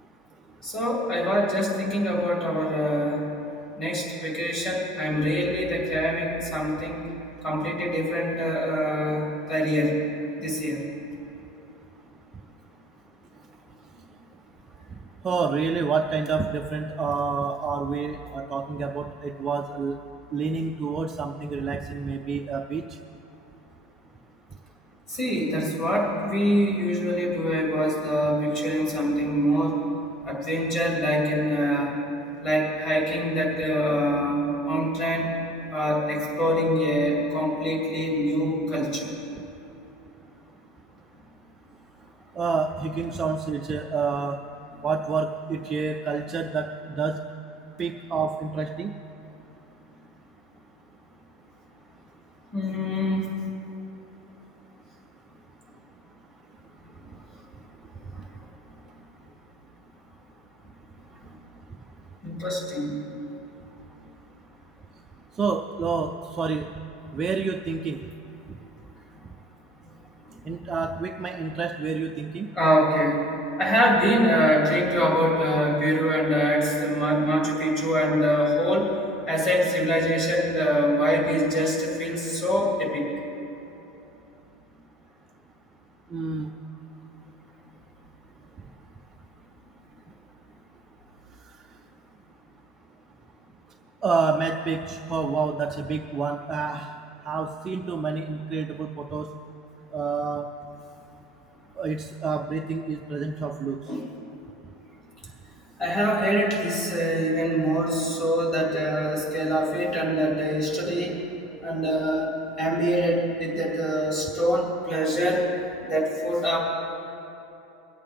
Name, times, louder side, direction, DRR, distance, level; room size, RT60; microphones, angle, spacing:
voice 1, 0.6-3.2 3.8-7.0 7.4-10.0 10.4-10.8 25.1-29.7 30.2-31.9 32.4-34.4 34.7-35.3 35.7-39.1 52.5-53.3 62.2-62.9 72.5-73.2 73.6-78.8 79.3-83.0 103.9-104.0 105.8-111.2 111.6-112.3 112.6-115.4 115.8-116.6, equal, 20° left, -3 dB, 2.6 m, -24 dB
voice 2, 15.2-20.0 20.3-23.0 42.3-44.4 44.8-47.3 47.8-48.9 58.1-58.2 65.3-66.7 67.1-68.0 68.5-68.6 70.4-72.5 86.1-86.5 91.4-91.8 94.0-97.0 97.2-99.3 99.9-100.5 101.8-104.0, right 5 dB, 15° right, 3 dB, 0.3 m, -28 dB
22.5 x 8.4 x 3.7 m, 2.9 s
supercardioid pair, 175°, 3 cm